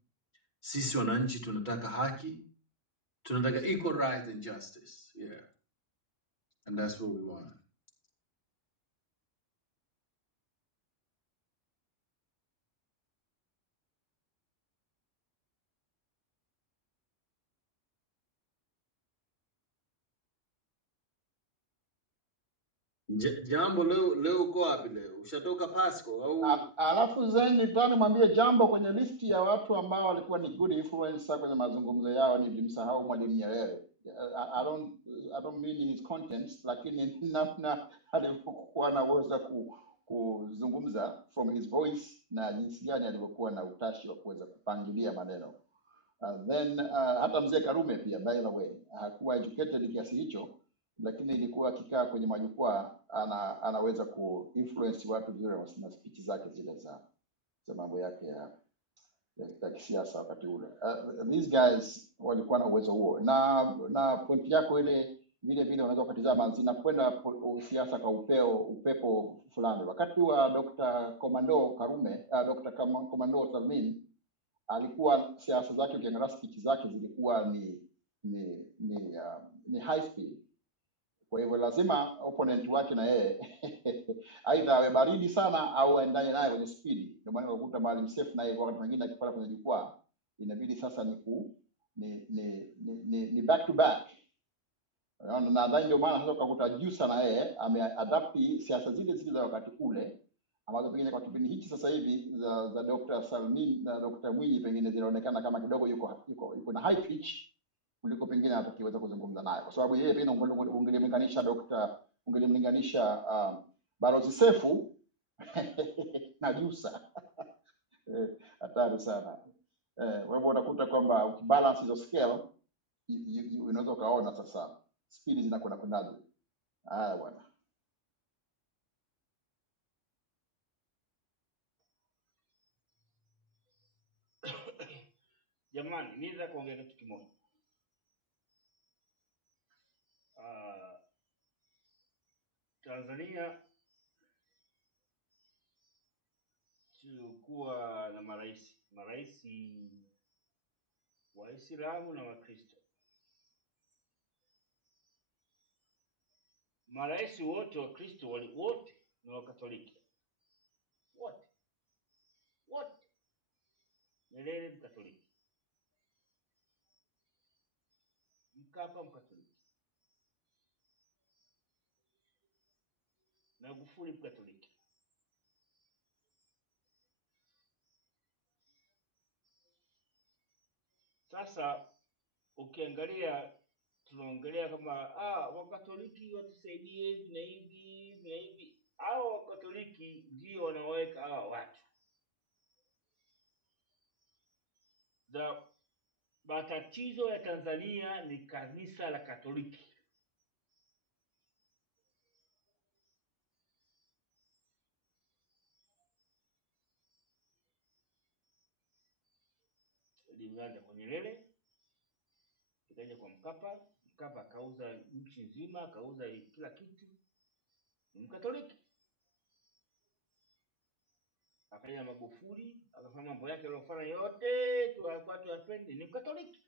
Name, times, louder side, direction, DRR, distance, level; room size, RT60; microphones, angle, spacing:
voice 1, 0.6-2.4 3.2-5.4 6.7-7.5 23.1-26.6, right 2 dB, 40° left, -2 dB, 2.9 m, -32 dB
voice 2, 26.4-37.8 38.1-39.8 40.1-45.5 46.2-50.5 51.0-55.9 56.1-57.0 57.7-58.5 59.4-65.1 65.4-73.9 74.7-77.8 78.2-80.4 81.3-89.9 90.4-91.4 92.0-94.2 95.2-100.1 100.7-107.4 108.0-111.9 112.3-113.6 114.0-114.8 115.4-117.0 118.1-119.4 120.0-122.4 123.1-124.7 125.3-126.2 126.9-127.5, right 2 dB, 25° right, 3 dB, 1.0 m, -31 dB
voice 3, 134.4-135.0 135.7-137.2 140.4-141.0 142.8-143.6 147.0-150.0 151.4-152.6 156.9-158.9 159.2-159.8 161.2-161.4 162.7-162.9 164.3-165.1 168.6-169.4 173.6-174.5 181.3-181.8 182.6-183.5 184.1-188.7 189.0-191.7 195.3-195.6 196.4-199.9 210.3-211.4 213.0-213.8 214.2-217.1 218.1-218.7 221.7-226.5, right 2 dB, 45° right, 2 dB, 1.8 m, -42 dB
14.0 x 11.0 x 2.9 m, 0.34 s
omnidirectional pair, 1.3 m